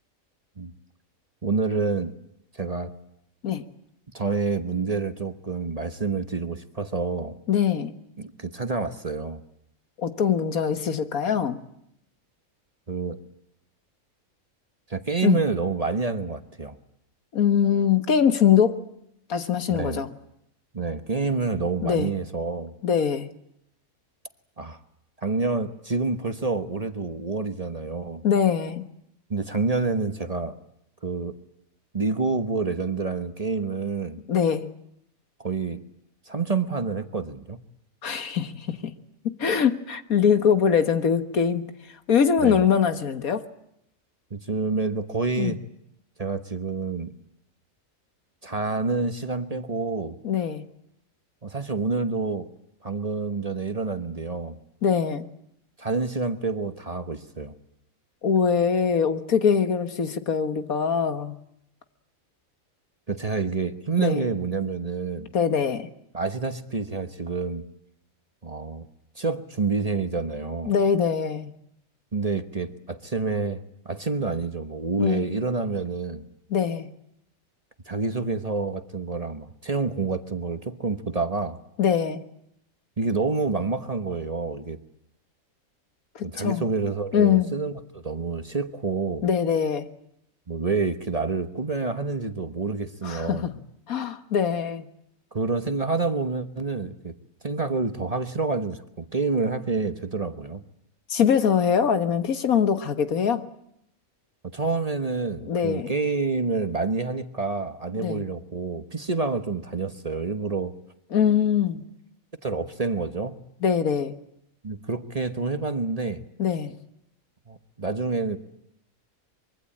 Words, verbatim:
음. 오늘은 제가 네. 저의 문제를 조금 말씀을 드리고 싶어서 네. 이렇게 찾아왔어요. 어떤 문제가 있으실까요? 그, 제가 게임을 음, 너무 많이 하는 것 같아요. 음, 게임 중독 말씀하시는 네, 거죠? 네, 게임을 너무 많이 네. 해서, 네. 아, 작년, 지금 벌써 올해도 오월이잖아요. 네. 근데 작년에는 제가 그, 리그 오브 레전드라는 게임을 네. 거의 삼천 판을 했거든요. 리그 오브 레전드 게임. 요즘은 네. 얼마나 하시는데요? 요즘에도 거의 음, 제가 지금 자는 시간 빼고, 네. 어, 사실 오늘도 방금 전에 일어났는데요. 네. 자는 시간 빼고 다 하고 있어요. 왜, 어떻게 해결할 수 있을까요, 우리가? 그러니까 제가 이게 힘든 게 네. 뭐냐면은, 네네. 아시다시피 제가 지금, 어, 취업 준비생이잖아요. 네네. 근데 이렇게 아침에, 아침도 아니죠. 뭐, 오후에 네. 일어나면은, 네. 자기소개서 같은 거랑 막 채용 공고 같은 걸 조금 보다가, 네. 이게 너무 막막한 거예요. 이게 뭐 그쵸. 자기소개서를 음, 쓰는 것도 너무 싫고, 네네. 뭐 왜 이렇게 나를 꾸며야 하는지도 모르겠으면, 네. 그런 생각 하다 보면은 이렇게 생각을 더 하기 싫어가지고 자꾸 게임을 하게 되더라고요. 집에서 해요? 아니면 피시방도 가기도 해요? 어, 처음에는 그 네, 게임을 많이 하니까 안 네. 해보려고 피시방을 좀 다녔어요. 일부러 음, 컴퓨터를 없앤 거죠. 네네. 근데 그렇게도 해봤는데, 네. 나중에는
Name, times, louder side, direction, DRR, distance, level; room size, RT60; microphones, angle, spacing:
voice 1, 1.4-2.1 2.5-2.9 4.1-7.4 8.2-9.4 12.9-13.2 14.9-16.8 19.7-20.0 20.7-22.7 24.6-24.8 25.2-28.2 29.3-30.5 31.0-31.4 31.9-34.2 35.4-35.8 36.3-37.6 42.4-42.6 44.3-45.6 46.2-47.1 48.4-50.2 51.4-52.5 52.8-54.6 55.8-57.5 63.1-65.3 66.1-67.6 68.4-68.9 69.2-70.7 72.1-76.3 77.9-81.6 83.0-84.8 86.2-89.3 90.5-93.5 95.3-97.1 97.4-100.6 104.5-110.8 112.4-113.4 114.6-116.2 117.5-118.4, right 4 dB, 30° right, 9 dB, 1.2 m, -28 dB
voice 2, 7.5-7.9 10.0-11.6 15.2-15.4 17.3-18.8 19.3-20.1 21.8-22.1 22.8-23.3 28.2-28.9 34.3-34.7 38.0-38.9 39.2-41.7 42.1-43.4 45.4-45.6 50.2-50.6 54.8-55.3 58.2-61.3 64.0-64.2 65.3-65.9 70.7-71.5 75.0-75.2 76.5-76.9 81.8-82.2 86.2-86.6 87.1-87.5 89.2-89.9 93.0-93.5 93.9-94.9 101.1-103.5 105.5-105.9 108.0-108.2 111.1-111.8 113.6-114.2 116.4-116.7, left 7 dB, 80° left, 10 dB, 1.9 m, -23 dB
24.5 x 23.5 x 8.7 m, 0.77 s
omnidirectional pair, 1.5 m